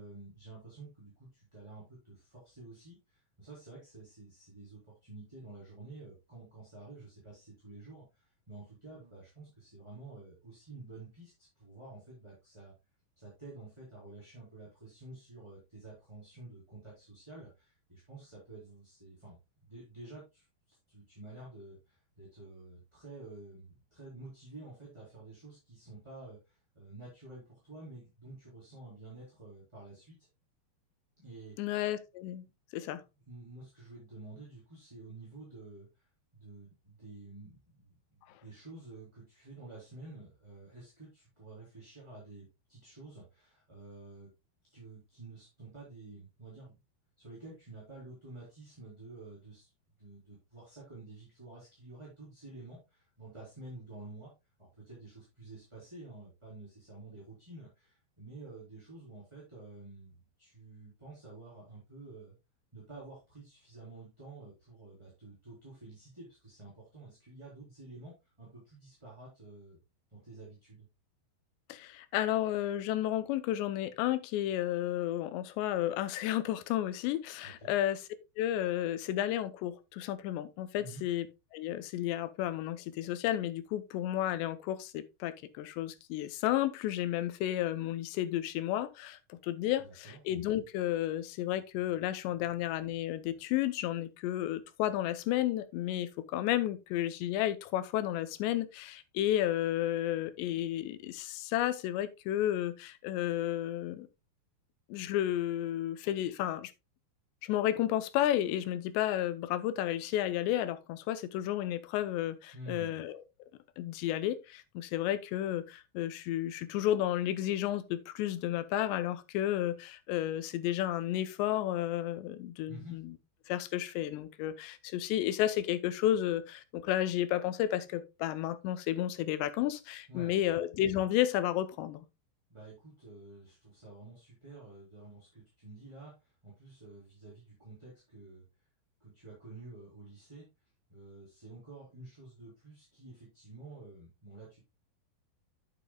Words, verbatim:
Hem, j'ai l'impression que du coup, tu tu as l'air un peu de te forcer aussi. Donc ça, c'est vrai que c'est c'est c'est des opportunités dans la journée, heu, quand quand ça arrive, je sais pas si c'est tous les jours, mais en tout cas, bah, je pense que c'est vraiment, heu, aussi une bonne piste pour voir en fait, bah, que ça ça t'aide en fait à relâcher un peu la pression sur, heu, tes appréhensions de contact social et je pense que ça peut être c'est enfin, dé déjà tu tu tu m'as l'air de d'être, heu, très, heu, très motivé en fait à faire des choses qui sont pas, heu heu, naturelles pour toi, mais dont tu ressens un bien-être, heu, par la suite et Ouais, c'est c'est ça. M moi, ce que je voulais te demander, du coup, c'est au niveau de de des, mmh, des choses, heu, que tu fais dans la semaine, heu, est-ce que tu pourrais réfléchir à des petites choses, heu, que qui ne sont pas des on va dire, sur lesquelles tu n'as pas l'automatisme de, heu, de s de de voir ça comme des victoires? Est-ce qu'il y aurait d'autres éléments dans ta semaine ou dans le mois, alors peut-être des choses plus espacées, hein, pas nécessairement des routines, mais, heu, des choses où en fait, hem, tu penses avoir un peu, heu, ne pas avoir pris suffisamment le temps, heu, pour, heu, bah, te t'auto-féliciter parce que c'est important. Est-ce qu'il y a d'autres éléments un peu plus disparates, heu, dans tes habitudes? Alors, heu, je viens de me rendre compte que j'en ai un qui est, heu, en soi, heu, assez important aussi, OK. heu, c'est que, heu, c'est d'aller en cours, tout simplement. En fait, Mmh mh. c'est il y a c'est lié un peu à mon anxiété sociale, mais du coup, pour moi, aller en cours, c'est pas quelque chose qui est simple. J'ai même fait, heu, mon lycée de chez moi, pour tout te dire D'accord. et donc heu, c'est vrai que là, je suis en dernière année, heu, d'études, j'en ai que, heu, trois dans la semaine, mais il faut quand même que j'y aille trois fois dans la semaine et heu et ça, c'est vrai que, heu heu, je le fais les enfin, je je m'en récompense pas et et je me dis pas, heu: «Bravo, tu as réussi à y aller», alors qu'en soi, c'est toujours une épreuve, heu Mmh. heu, d'y aller. Donc c'est vrai que, heu heu, je suis je suis toujours dans l'exigence de plus de ma part alors que, heu heu, c'est déjà un effort, heu, de Mmh mh. de faire ce que je fais. Donc heu, c'est aussi et ça, c'est quelque chose, heu donc là, j'y ai pas pensé parce que, bah, maintenant, c'est bon, c'est les vacances, Ouais. mais heu, dès janvier, ça va reprendre. Bah, écoute, heu, je trouve ça vraiment super, heu, dans dans ce que tu tu me dis là. En plus, heu, vis-à-vis du contexte que que tu as connu, heu, au lycée, heu, c'est encore une chose de plus qui effectivement, heu, bon là tu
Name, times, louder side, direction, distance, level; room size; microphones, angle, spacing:
voice 1, 0.0-12.7 13.1-19.4 19.6-30.1 31.2-31.7 33.3-44.3 44.6-46.8 47.2-49.7 50.0-54.3 54.6-62.3 62.7-69.8 70.1-70.9 77.4-77.7 80.8-81.0 89.8-90.2 112.5-113.0 122.7-123.0 130.1-130.5 132.5-138.4 139.0-140.5 140.9-144.6, right 2 dB, 5° right, 3.2 m, -50 dB
voice 2, 31.6-32.5 32.7-33.0 71.7-78.1 78.4-81.3 81.5-104.1 104.9-106.7 107.4-113.2 113.8-123.1 123.5-132.1, left 12 dB, 80° left, 2.8 m, -32 dB
10.0 x 8.2 x 2.3 m
omnidirectional pair, 5.1 m